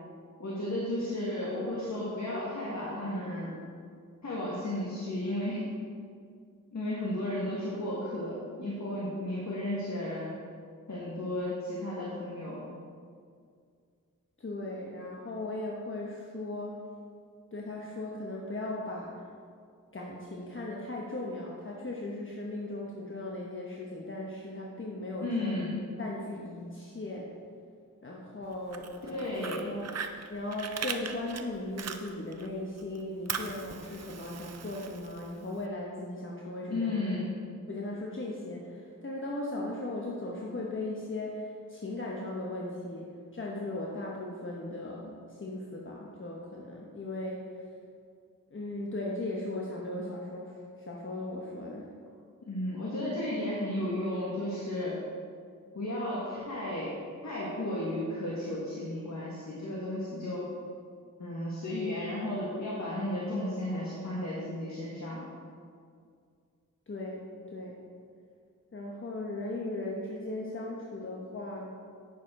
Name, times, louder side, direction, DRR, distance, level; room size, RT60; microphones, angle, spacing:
voice 1, 0.4-3.5 4.2-5.8 6.7-10.3 10.9-12.6 25.2-25.8 29.1-29.8 36.7-37.3 52.5-55.0 55.7-57.0 57.2-60.5 61.2-65.2, left 1 dB, 60° left, -6 dB, 1.7 m, -33 dB
voice 2, 14.4-16.8 17.5-19.2 19.9-25.5 26.0-27.3 28.0-29.8 30.3-36.9 37.7-47.6 48.5-51.9 66.9-67.8 68.7-71.7, left 2 dB, 40° left, -3 dB, 1.0 m, -37 dB
Fire, 28.5-32.5 32.8-35.6, right 6 dB, 55° right, 0.6 m, -39 dB
9.2 x 6.5 x 3.8 m, 2.2 s
cardioid pair, 50°, 32 cm